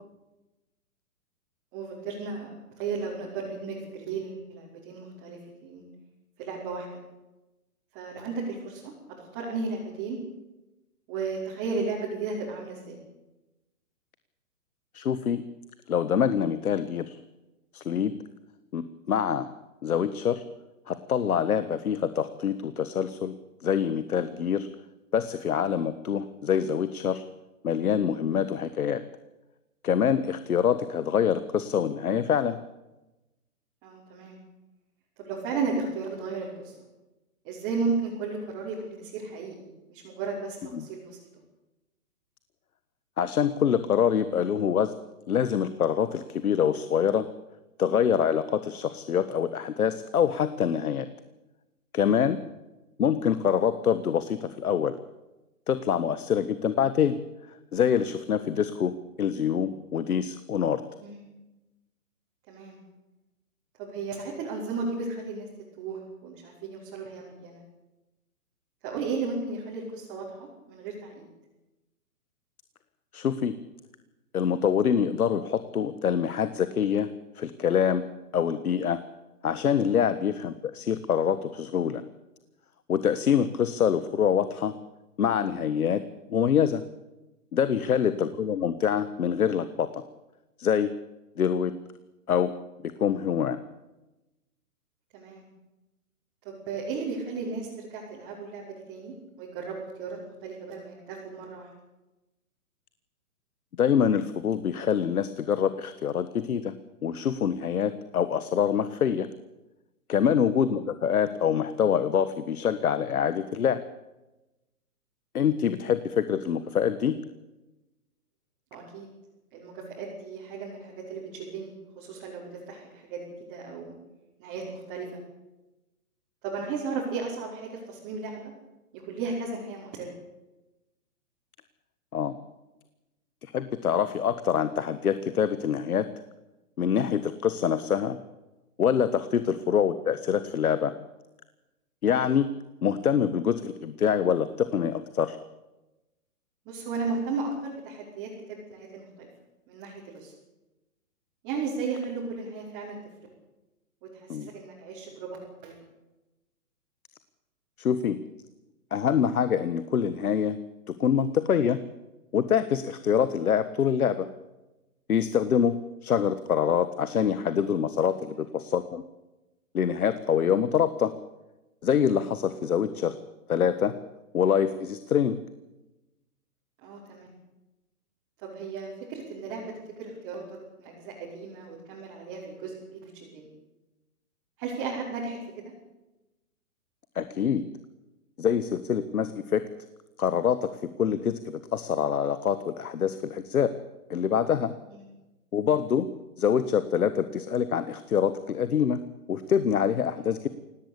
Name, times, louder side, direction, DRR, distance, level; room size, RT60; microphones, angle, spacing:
voice 1, 1.7-5.8 6.4-6.9 7.9-10.2 11.1-13.0 33.8-34.4 35.2-36.8 37.4-41.2 61.0-61.3 62.5-62.8 63.8-65.5 65.8-67.6 68.8-71.3 79.8-79.9 95.1-95.4 96.4-101.7 118.7-119.1 119.5-123.9 124.4-125.2 126.4-128.4 128.9-130.1 139.3-139.4 146.7-149.3 149.7-150.3 151.4-153.0 154.1-155.4 155.6-155.7 168.2-168.4 176.8-177.3 178.4-179.6 180.0-183.5 184.6-185.7 194.9-195.1 200.1-200.3, right 4 dB, 25° right, -4 dB, 5.7 m, -35 dB
voice 2, 14.9-15.4 15.9-17.2 17.7-18.1 18.7-19.5 19.8-20.4 20.9-23.3 23.6-24.7 25.1-27.2 27.6-29.0 29.8-32.6 40.7-40.8 43.2-44.9 45.3-47.3 47.8-51.1 51.9-52.4 53.0-54.9 55.7-57.2 57.7-60.8 73.1-73.5 74.3-77.1 77.3-78.0 78.3-79.0 79.4-82.0 82.9-84.7 85.2-86.0 86.3-86.8 87.5-90.0 90.6-90.9 91.4-91.7 92.3-92.5 93.0-93.6 103.8-106.7 107.0-109.3 110.1-113.8 115.3-117.2 132.1-132.4 133.5-136.0 136.8-138.2 138.8-140.9 142.0-142.5 142.8-145.4 154.3-154.5 157.8-158.2 158.9-160.6 161.0-161.8 162.3-164.2 165.1-165.8 166.0-169.0 169.7-171.1 171.8-173.2 173.5-173.9 174.3-175.4 187.1-187.6 188.4-189.6 190.2-190.7 191.0-191.4 191.7-193.7 194.1-194.7 195.5-196.1 196.4-199.0 199.3-200.5, left 8 dB, 75° left, 13 dB, 1.6 m, -25 dB
19.5 x 18.0 x 8.5 m, 0.99 s
hypercardioid pair, 155°, 44 cm